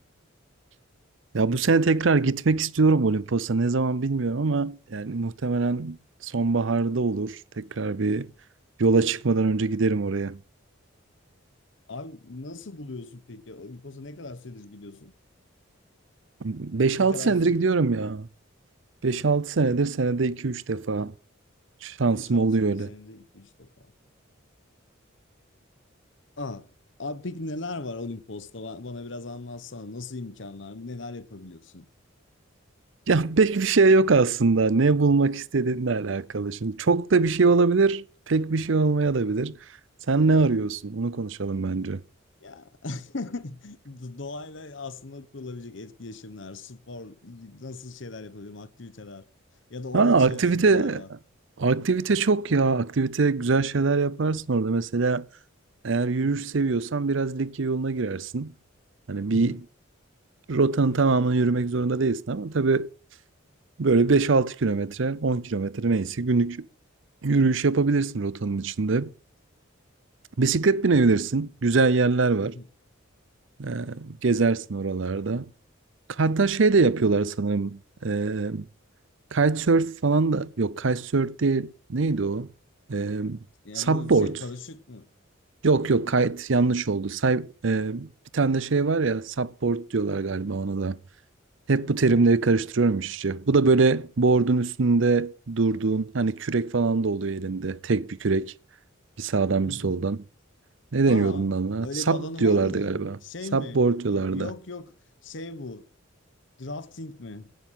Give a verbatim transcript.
Ya bu sene tekrar gitmek istiyorum Olimpos'a. Ne zaman bilmiyorum ama yani muhtemelen sonbaharda olur. Tekrar bir yola çıkmadan önce giderim oraya. Abi nasıl buluyorsun peki? Olimpos'a ne kadar süredir gidiyorsun? Beş Ne altı kadar senedir sık gidiyorum ya. Beş altı senedir senede iki üç defa şansım beş altı oluyor senedir öyle. senede iki üç defa. Aa, abi peki neler var Olimpos'ta? Ba- Bana biraz anlatsana. Nasıl imkanlar? Neler yapabiliyorsun? Ya pek bir şey yok aslında. Ne bulmak istediğinle alakalı. Şimdi çok da bir şey olabilir, pek bir şey olmayabilir. Sen ne arıyorsun? Onu konuşalım bence. Ya doğayla aslında kurulabilecek etkileşimler, spor, nasıl şeyler yapabilirim, aktiviteler ya da Ha, onun içerisinde aktivite galiba. aktivite çok ya. Aktivite güzel şeyler yaparsın orada. Mesela eğer yürüyüş seviyorsan biraz Likya yoluna girersin. Hani bir rotanın tamamını yürümek zorunda değilsin ama tabii böyle beş altı kilometre, on kilometre neyse günlük yürüyüş yapabilirsin rotanın içinde. Bisiklet binebilirsin. Güzel yerler var. Ee, gezersin oralarda. Hatta şey de yapıyorlar sanırım. Ee, kitesurf falan da yok. Kitesurf değil. Neydi o? Ee, Ya bu şey Supboard. paraşüt mü? Yok yok, kite yanlış oldu. Say, e, bir tane de şey var ya, supboard diyorlar galiba ona da. Hep bu terimleri karıştırıyorum işte. Bu da böyle board'un üstünde durduğun, hani kürek falan da oluyor elinde. Tek bir kürek. Bir sağdan bir soldan. Ne deniyordu Aa, bundan? öyle bir Sap alanı var diyorlardı mı? galiba. Şey mi? Supboard diyorlardı. Yok yok, şey bu. Drafting mi?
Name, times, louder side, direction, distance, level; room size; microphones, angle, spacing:
voice 1, 1.3-8.3 8.8-10.4 16.4-18.3 19.0-21.1 21.8-22.9 33.1-39.6 40.1-42.0 49.9-51.2 51.6-55.2 55.8-58.5 59.1-59.6 60.5-62.9 63.8-66.7 67.2-69.1 70.4-72.6 73.6-75.5 76.2-78.7 79.3-82.5 82.9-83.4 83.7-84.4 85.6-91.0 91.7-98.5 99.2-100.2 100.9-103.2 103.5-104.5, right 3 dB, 65° right, 0.6 m, -23 dB
voice 2, 11.9-15.1 17.0-17.5 22.1-23.9 26.4-26.7 27.0-31.9 42.4-49.2 49.7-51.1 51.6-51.9 56.2-56.5 59.3-59.6 72.4-72.7 83.6-85.1 99.6-100.0 101.0-101.5 101.8-102.9 103.2-103.8 104.1-105.0 105.2-105.9 106.6-107.5, left 2 dB, 60° left, 1.0 m, -38 dB
10.0 x 9.2 x 9.1 m
head